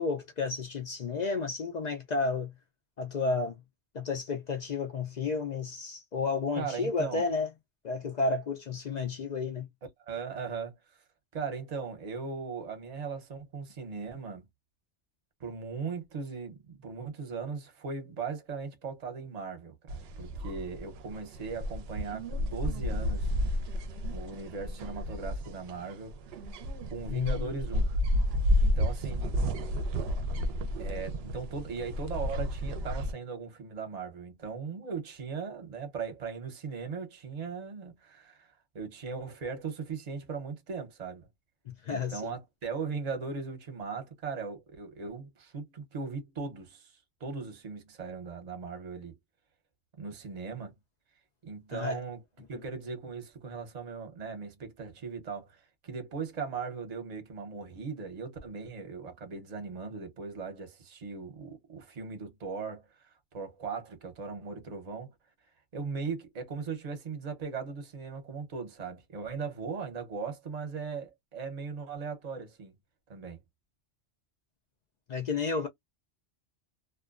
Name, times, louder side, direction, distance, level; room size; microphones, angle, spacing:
voice 1, 0.0-2.5 3.0-3.6 3.9-7.5 7.8-9.7 27.1-27.6 41.7-42.3 51.7-52.0 52.5-52.6 75.1-75.7, left 4 dB, 60° left, 0.4 m, -32 dB
voice 2, 6.5-7.3 10.1-10.7 11.3-14.4 15.4-23.3 24.1-26.2 26.9-27.9 28.6-29.4 30.8-41.3 41.9-46.9 47.2-49.2 50.0-50.7 51.4-52.2 52.5-55.6 55.8-63.1 63.3-65.1 65.7-72.7 73.1-73.4, right 5 dB, 40° right, 0.8 m, -38 dB
sound 1, 19.9-33.1, left 1 dB, 65° right, 0.7 m, -31 dB
2.5 x 2.1 x 2.4 m
omnidirectional pair, 1.2 m